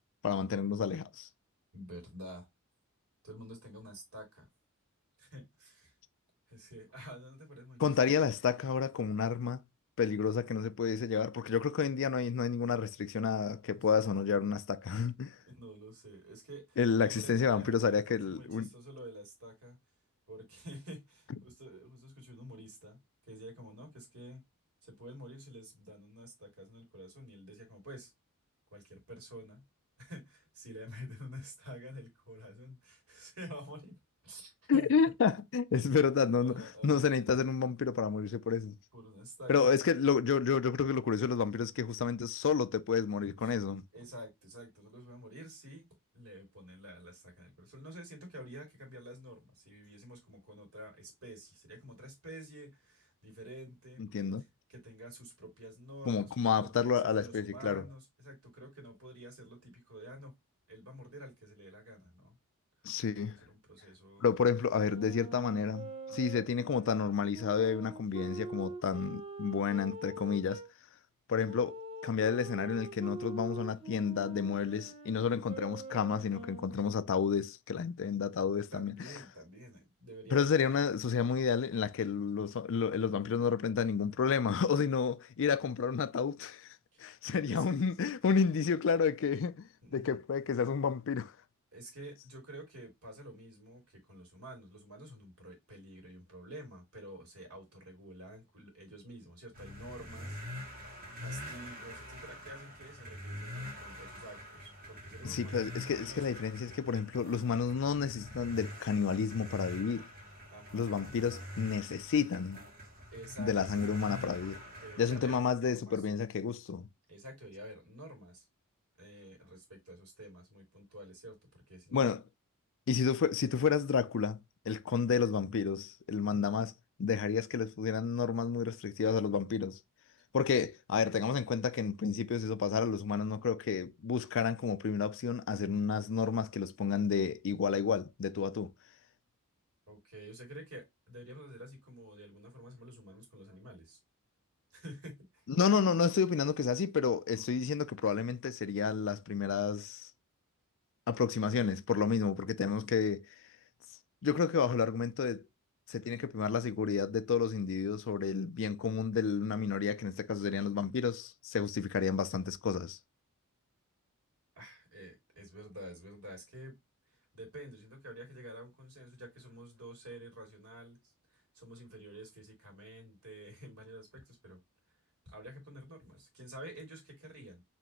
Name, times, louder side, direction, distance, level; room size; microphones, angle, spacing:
voice 1, 0.2-1.3 7.8-9.6 10.0-15.4 16.8-18.7 34.7-38.7 39.5-43.8 54.0-54.4 56.1-57.8 62.8-63.4 64.2-70.6 71.3-79.0 80.3-86.7 87.0-91.3 105.2-110.1 110.7-112.6 113.4-114.6 115.0-116.9 121.9-122.2 122.9-124.4 124.7-126.7 127.0-129.8 130.3-138.7 145.6-150.1 151.1-153.3 154.2-155.4 155.9-163.0, left 6 dB, 60° left, 0.4 m, -30 dB
voice 2, 1.7-2.5 3.2-4.5 5.2-5.9 6.5-8.1 15.5-19.8 20.3-24.4 24.8-28.1 28.7-29.6 30.0-34.9 36.4-37.1 38.9-39.8 43.4-43.5 43.9-45.8 46.1-54.0 54.7-60.4 60.7-62.4 63.3-64.3 78.7-80.7 86.9-87.7 89.8-90.2 91.7-100.4 101.2-106.3 110.5-111.2 113.1-113.9 114.8-116.0 117.1-118.5 119.0-122.1 126.3-126.4 139.9-144.0 144.7-145.4 151.4-151.7 164.6-166.8 167.3-171.0 171.3-174.6 175.3-177.6, equal, 75° right, 2.7 m, -49 dB
sound 1, 64.9-70.7 71.4-77.1, right 2 dB, 25° right, 0.8 m, -45 dB
sound 2, 99.5-115.4, left 1 dB, 45° right, 1.9 m, -45 dB
4.3 x 3.3 x 2.9 m
head